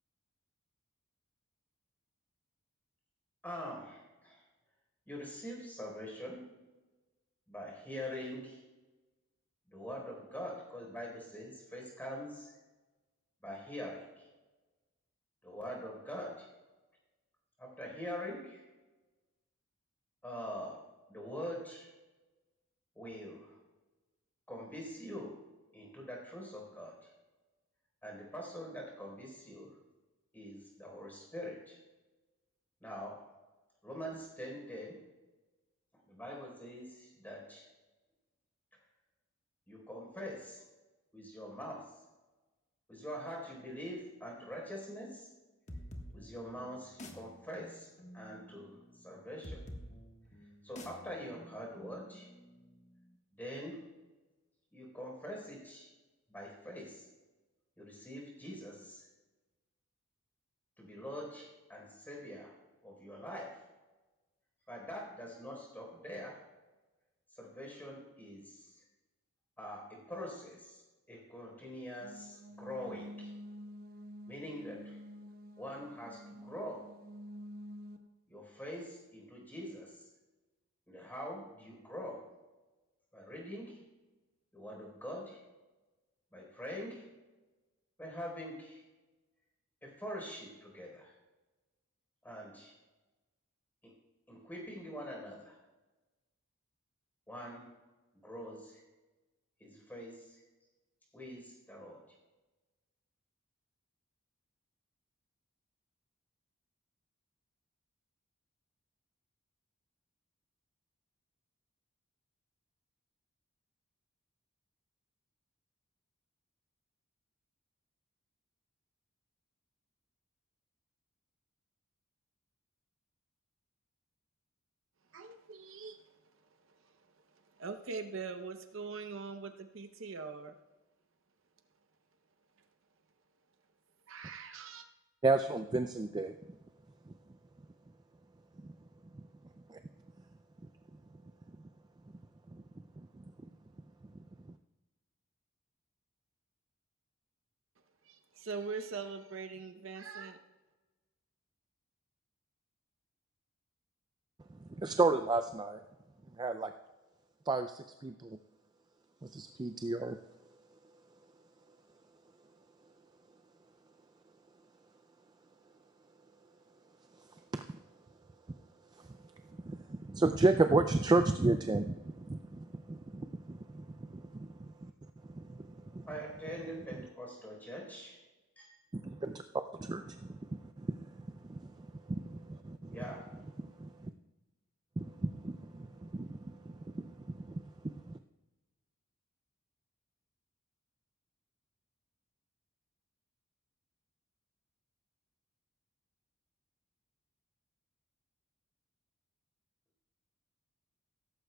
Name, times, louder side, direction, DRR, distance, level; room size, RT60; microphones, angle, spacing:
voice 1, 3.4-4.5 5.1-6.5 7.5-8.6 9.7-12.6 13.4-14.3 15.4-16.5 17.6-18.6 20.2-20.8 21.1-21.9 22.9-23.6 24.5-25.4 25.7-27.1 28.0-29.8 30.3-31.8 32.8-33.2 33.8-35.0 36.0-37.7 39.7-40.6 41.1-42.0 42.9-45.3 46.1-47.9 48.1-49.6 50.6-52.3 53.4-53.8 54.7-55.9 56.3-57.1 57.8-59.0 60.8-62.5 62.8-63.6 64.7-66.4 67.3-68.9 69.6-70.8 71.1-73.3 74.3-75.0 75.6-76.9 78.3-80.1 80.9-82.2 83.1-83.8 84.5-85.4 86.3-87.1 88.0-88.8 89.8-91.1 92.2-92.8 93.8-94.0 94.3-95.6 97.3-97.7 98.2-98.8 99.6-100.4 101.1-102.0 176.1-178.2 178.6-178.7 182.9-183.3, equal, 10° left, -1 dB, 4.0 m, -44 dB
sound 1, 45.7-53.1, equal, 35° left, 1.4 m, -50 dB
sound 2, 72.0-78.0, equal, 45° right, 1.0 m, -49 dB
voice 2, 125.1-126.0 127.6-130.5 134.1-134.9 148.1-150.4, right 4 dB, 70° right, 7 dB, 0.8 m, -42 dB
voice 3, 135.2-136.3 139.7-139.8 154.8-155.8 156.4-156.7 157.5-158.4 159.2-160.2 167.5-167.6 169.7-172.6 172.9-173.8 174.1-174.9 175.3-175.7 175.9-176.0 178.9-179.4 179.8-180.2 181.5-181.6 182.1-182.9 183.8-184.1 185.0-186.5 187.0-187.6 188.1-188.2, right 2 dB, 20° right, 8 dB, 0.3 m, -32 dB
16.5 x 14.0 x 2.3 m, 1.1 s
head